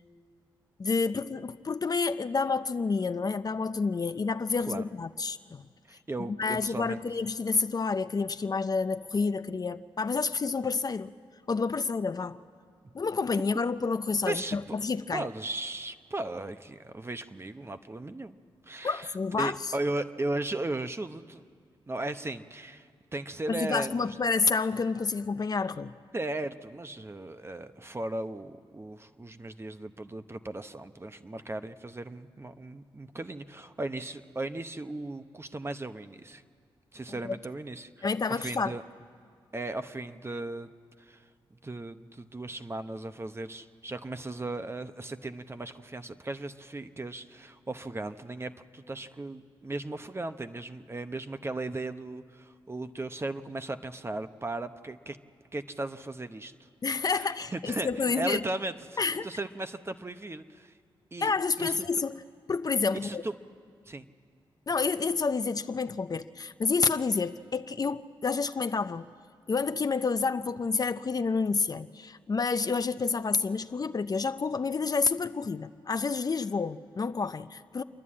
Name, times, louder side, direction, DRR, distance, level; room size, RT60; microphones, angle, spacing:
voice 1, 0.8-5.6 6.2-11.1 11.5-12.4 12.9-15.3 18.8-19.6 23.5-25.9 37.2-37.4 38.0-38.8 56.8-58.4 59.0-59.3 61.2-62.2 62.5-63.2 64.7-69.1 69.5-77.8, left 4 dB, 40° left, 12 dB, 0.5 m, -29 dB
voice 2, 5.9-7.0 14.3-14.8 15.1-18.4 18.7-21.4 21.9-24.1 26.1-36.4 36.9-38.8 39.5-40.7 41.0-41.2 41.6-55.2 55.5-56.5 57.1-60.7 61.1-61.3 61.6-61.7 63.0-63.3 63.9-64.1, right 2 dB, 25° right, 10 dB, 0.8 m, -37 dB
27.5 x 11.0 x 8.6 m, 2.1 s
cardioid pair, 55°, 10 cm